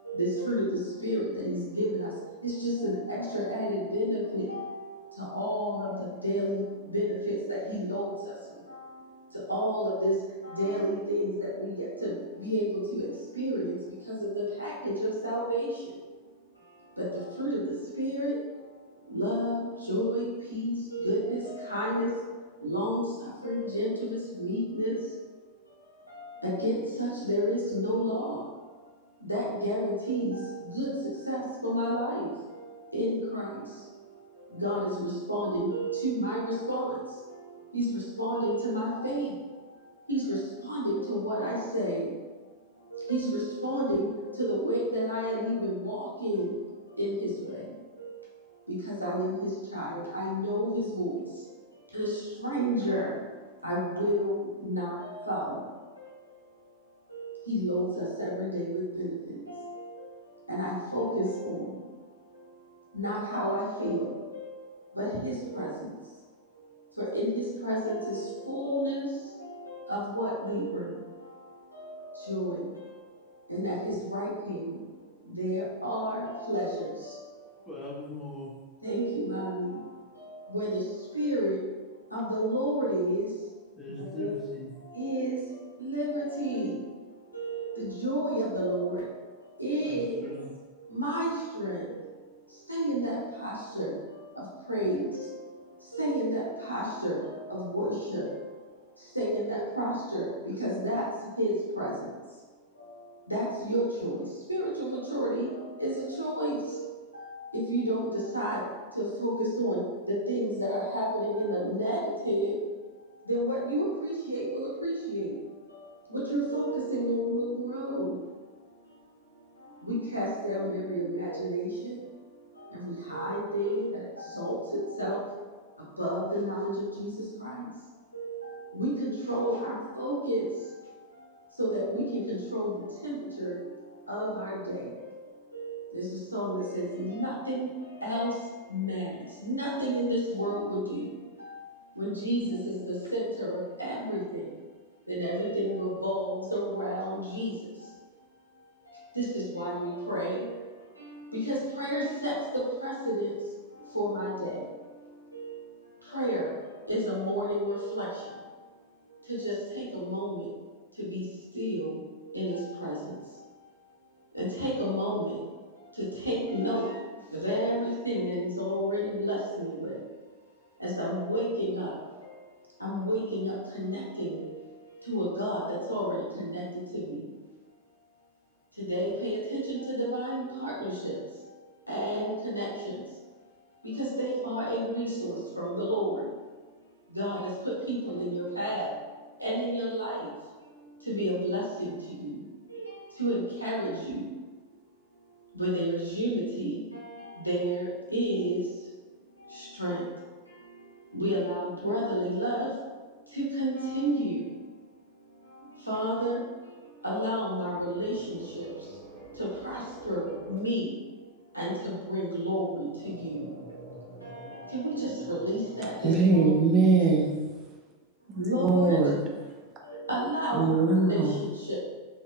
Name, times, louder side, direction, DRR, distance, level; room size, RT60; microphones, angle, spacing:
voice 1, 0.0-2.1 2.4-4.8 5.2-6.0 6.2-6.6 6.9-8.3 9.5-10.1 10.4-12.1 12.4-13.1 13.3-13.7 14.1-15.7 17.0-17.1 17.4-17.6 18.0-18.4 19.1-22.1 22.6-24.9 26.1-28.4 29.2-30.9 31.3-32.3 32.9-33.6 34.6-37.0 37.7-39.3 40.1-42.1 42.9-46.5 47.0-47.7 48.0-48.1 48.7-51.2 51.9-53.1 53.6-55.6 57.1-59.9 60.5-61.8 62.9-64.5 64.9-65.9 67.0-69.1 69.4-71.0 71.7-72.6 73.5-74.8 75.3-77.4 78.8-79.8 80.2-80.8 81.1-81.6 82.1-83.3 84.0-84.3 84.8-85.4 85.8-86.8 87.3-89.1 89.6-90.3 90.9-92.0 92.7-95.4 95.9-98.4 99.1-101.0 101.4-101.9 102.8-102.9 103.3-107.2 107.7-108.6 109.0-109.8 110.1-112.5 113.3-115.3 115.7-118.2 119.8-122.0 122.7-124.5 125.0-125.2 126.0-127.1 127.4-127.6 128.1-130.5 131.6-132.7 133.0-133.6 134.1-135.1 135.5-137.7 138.0-138.3 138.7-141.1 141.4-141.5 142.0-144.5 145.1-147.5 149.1-150.6 151.3-153.3 153.9-154.6 155.3-155.6 156.1-156.5 156.9-158.1 159.3-160.5 161.0-161.2 161.5-162.0 162.3-163.1 164.3-165.4 166.2-166.9 167.3-170.0 170.8-171.9 172.8-174.5 175.1-176.6 176.9-177.3 178.8-181.1 181.9-183.0 184.0-186.2 187.1-188.9 189.4-190.3 191.1-192.4 193.2-194.3 195.5-198.6 199.5-200.0 201.1-202.7 203.3-204.4 205.9-206.4 207.0-208.7 209.4-211.0 211.5-213.5 214.2-214.4 214.7-216.6 218.4-219.0 219.8-221.8, equal, 90° left, -5 dB, 0.9 m, -31 dB
voice 2, 77.7-78.5 83.8-84.7 89.8-90.5, left 2 dB, 5° left, -5 dB, 0.8 m, -40 dB
sound 1, 207.6-210.6 213.0-216.4, right 2 dB, 70° right, 1.4 m, -45 dB
voice 3, 216.0-217.3 218.3-219.2 220.5-221.4, right 4 dB, 30° right, -1 dB, 0.5 m, -22 dB
3.3 x 2.8 x 2.3 m, 1.3 s
figure-of-eight pair, 90°, 0 cm